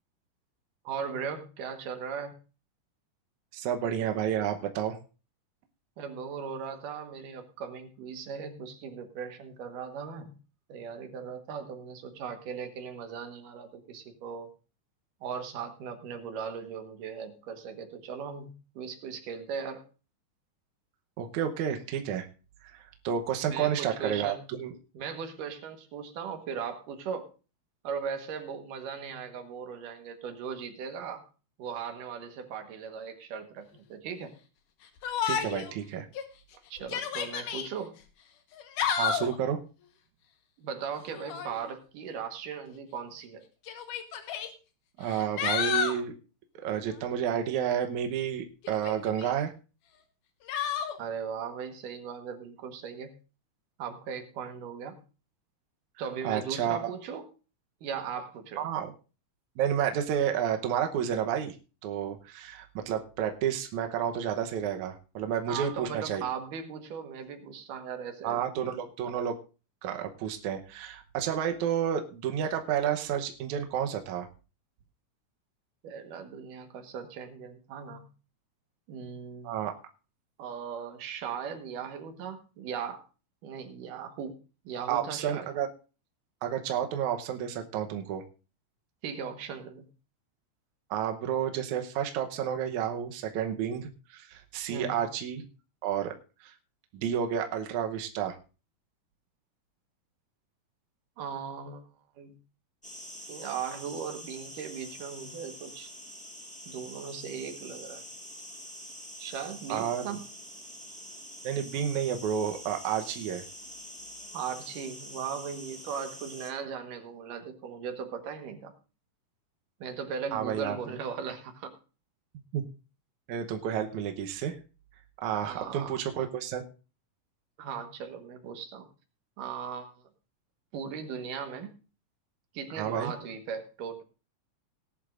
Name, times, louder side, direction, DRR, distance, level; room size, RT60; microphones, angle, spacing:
voice 1, 0.8-2.4 6.0-10.4 10.7-14.5 15.2-19.8 23.5-24.5 24.9-27.3 27.8-31.3 31.6-34.3 36.7-38.0 40.6-43.4 51.0-53.2 53.8-55.0 56.0-57.2 57.8-58.6 65.5-68.4 68.7-68.8 75.8-78.1 78.9-79.5 80.4-83.0 83.4-84.4 84.6-85.5 89.0-89.9 94.7-95.0 101.2-101.8 102.2-102.4 103.3-105.9 106.7-108.1 109.2-110.3 114.3-118.7 119.8-121.7 125.4-125.9 127.6-128.9 129.4-129.9 130.7-131.7 132.5-134.0, right 7 dB, 90° right, 6 dB, 3.0 m, -38 dB
voice 2, 3.5-5.0 21.2-22.3 22.7-22.8 23.0-24.8 35.3-36.1 39.0-39.6 45.0-46.1 46.6-49.5 56.2-56.9 58.6-58.9 59.6-61.6 61.8-66.2 68.2-69.3 69.8-74.3 79.4-79.7 84.9-85.7 86.4-88.2 90.9-95.5 95.8-96.1 96.4-96.5 96.9-98.4 109.7-110.2 111.4-113.4 120.3-120.8 122.5-122.6 123.3-124.6 125.2-126.6 132.7-133.1, right 9 dB, 70° right, 5 dB, 2.3 m, -30 dB
Yell, 35.0-35.7 36.1-36.2 36.8-37.7 38.5-39.4 41.1-41.6 42.7-42.8 43.7-44.5 45.0-46.0 48.6-49.3 50.5-51.0, left 8 dB, 80° left, 2.8 m, -31 dB
sound 1, 102.8-116.5, equal, 5° left, 0.6 m, -46 dB
18.5 x 11.0 x 2.5 m, 0.34 s
omnidirectional pair, 3.7 m